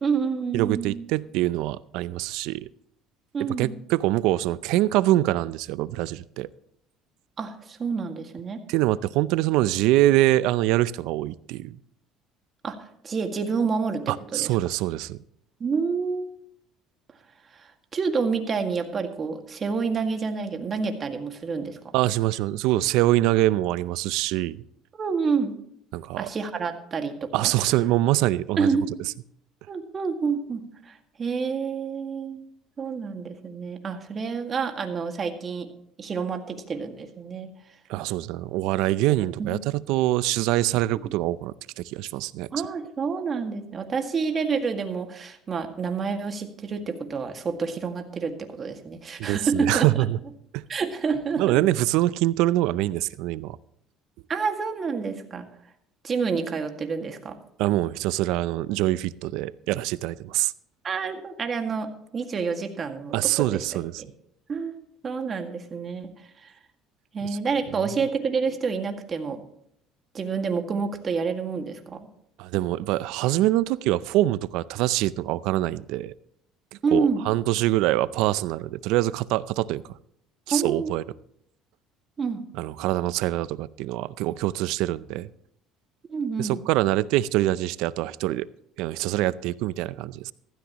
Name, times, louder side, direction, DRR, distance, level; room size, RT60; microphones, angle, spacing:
voice 1, 0.0-1.1 3.3-3.8 7.4-8.6 12.6-12.8 13.0-14.6 15.6-16.3 17.5-21.8 24.9-25.6 26.2-27.5 28.6-28.8 29.7-32.4 32.8-35.7 36.0-37.5 39.4-39.6 42.5-49.9 50.7-51.6 54.3-55.5 56.0-57.4 60.8-63.6 64.0-64.1 64.5-64.8 65.0-66.1 66.4-66.5 67.1-69.4 70.1-72.1 76.8-77.2 80.5-80.9 82.2-82.4 86.1-86.6, right 5 dB, 35° right, 5 dB, 1.9 m, -28 dB
voice 2, 0.5-2.7 3.6-6.5 8.7-11.8 14.1-15.2 21.9-24.6 25.9-26.3 27.3-28.8 37.9-42.5 49.2-50.2 50.5-50.6 51.4-53.6 57.6-60.5 63.1-64.0 67.2-67.3 67.8-67.9 72.4-76.1 76.9-79.8 80.5-81.0 82.6-85.3 86.4-88.5 88.8-90.3, right 16 dB, 75° right, 18 dB, 0.5 m, -24 dB
15.5 x 13.5 x 3.0 m, 0.71 s
supercardioid pair, 95°, 0 cm